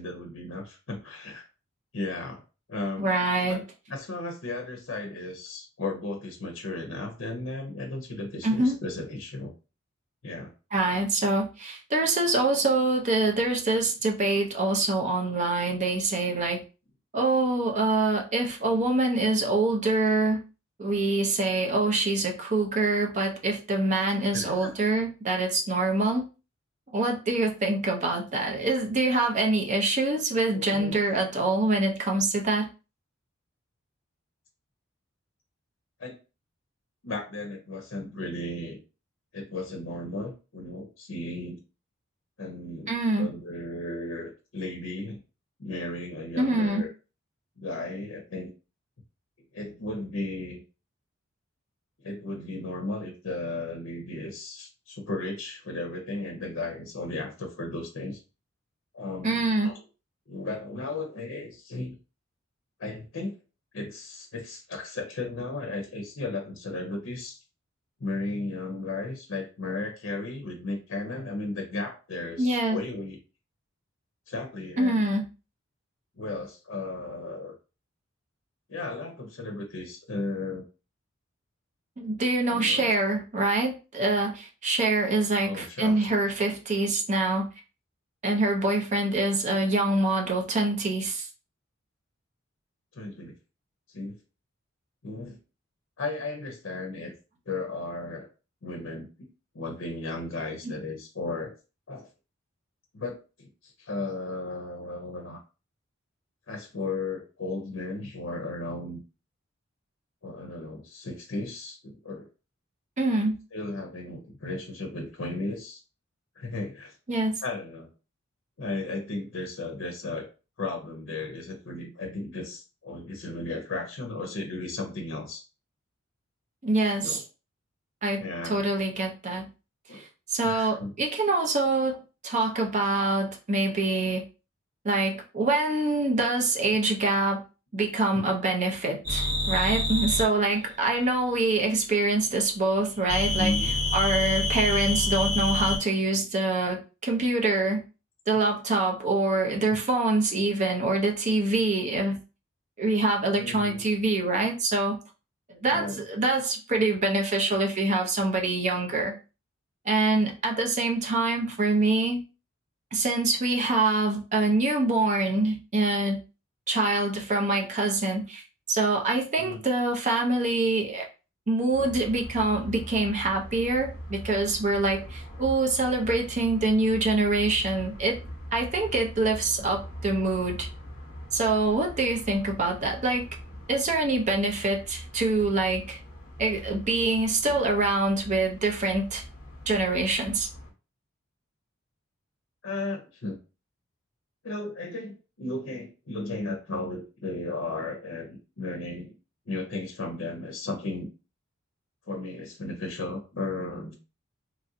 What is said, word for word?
That would be enough. Yeah. Um, but Right. as long as the other side is or both is mature enough, then um, I don't see that there's Mhm. there's an issue. Yeah. Right. So there's this also the there's this debate also online. They say like, oh, uh, if a woman is older, we say, oh, she's a cougar. But if the man is older, that it's normal. What do you think about that? Is do you have any issues with gender at all when it comes to that? I, back then, it wasn't really, it wasn't normal, you know, seeing an Mm. older lady marrying a Mm-hmm. younger guy. I think it would be it would be normal if the lady is super rich with everything and the guy is only after for those things. Um, Mm. but nowadays, I think it's it's accepted now. I, I see a lot of celebrities marrying young guys like Mariah Carey with Nick Cannon. I mean, the gap there is Yes. way, way exactly. And Mm. well, uh, yeah, a lot of celebrities. Uh, Do you know uh, Cher, right? Uh, Cher is like oh, in sure. her fifties now, and her boyfriend is a young model, twenties. twenty. See? Mhm. I, I understand if there are women wanting young guys that is for, but uh, as for old men who are around, well, I don't know, sixties or Mm. still having relationship with twenties, I Yes. don't know. I, I think there's a there's a problem there. Is it really? I think this or is it really attraction or is it really something else? No. Yes. I Yeah. totally get that. So you can also talk about maybe like when does age gap become a benefit, right? So like I know we experience this both, right? Like our parents don't know how to use the computer, the laptop, or their phones even, or the T V if we have electronic Mm, T V, right? So that's right. that's pretty beneficial if you have somebody younger. And at the same time, for me, since we have a newborn uh, child from my cousin, so I think Mm, the family mood become became happier because we're like, oh, celebrating the new generation. It I think it lifts up the mood. So, what do you think about that? Like, is there any benefit to like eh, being still around with different generations? Uh, hmm. You know, I think looking looking at how they are and learning new things from them is something for me is beneficial. Um,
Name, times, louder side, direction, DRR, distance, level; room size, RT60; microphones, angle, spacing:
voice 1, 0.0-1.5 1.9-2.4 2.7-3.1 3.5-3.6 3.9-9.5 10.2-10.5 24.3-24.7 30.5-31.0 36.0-36.2 37.0-38.8 39.3-41.6 42.4-45.2 45.6-46.9 47.6-48.5 49.5-50.6 52.0-58.2 58.9-59.8 60.3-62.0 62.8-63.3 63.7-67.4 68.0-73.2 74.3-75.0 76.2-77.5 78.7-80.7 82.5-82.9 83.4-83.5 85.4-86.1 92.9-93.3 93.9-94.2 95.0-95.4 96.0-97.1 97.5-98.3 98.6-99.3 99.5-101.5 101.9-102.1 102.9-105.4 106.5-109.0 110.2-112.3 113.5-115.8 116.4-116.9 117.4-117.9 118.6-120.3 120.6-125.4 127.0-127.2 128.2-128.6 129.9-130.0 130.4-130.9 138.1-138.3 143.3-143.8 153.3-153.8 155.7-156.0 169.4-169.6 179.6-179.7 192.6-193.4 194.4-199.1 199.5-201.1 202.1-204.0, left 2 dB, 70° left, 3 dB, 0.6 m, -35 dB
voice 2, 3.0-3.6 8.4-8.8 10.7-16.6 17.1-20.4 20.8-26.2 26.9-32.7 42.9-43.3 46.4-46.8 59.2-59.7 72.4-72.8 74.8-75.2 82.0-87.5 88.2-91.3 113.0-113.3 117.1-117.3 126.6-127.2 128.0-128.2 128.5-129.5 129.9-134.2 134.8-137.4 137.7-147.8 148.3-152.2 152.8-155.0 155.5-159.2 159.9-162.2 162.9-166.2 166.7-168.4 168.7-171.1 171.5-178.2 178.5-180.7 181.3-183.3 183.7-186.0 186.4-189.2 189.7-190.5, right 2 dB, 35° right, 2 dB, 0.6 m, -25 dB
sound 1, 139.0-140.3 143.1-145.8, left 2 dB, 20° right, 1.6 m, -26 dB
sound 2, 171.7-190.7, equal, 45° left, 1.1 m, -42 dB
3.0 x 2.5 x 2.6 m, 0.32 s
head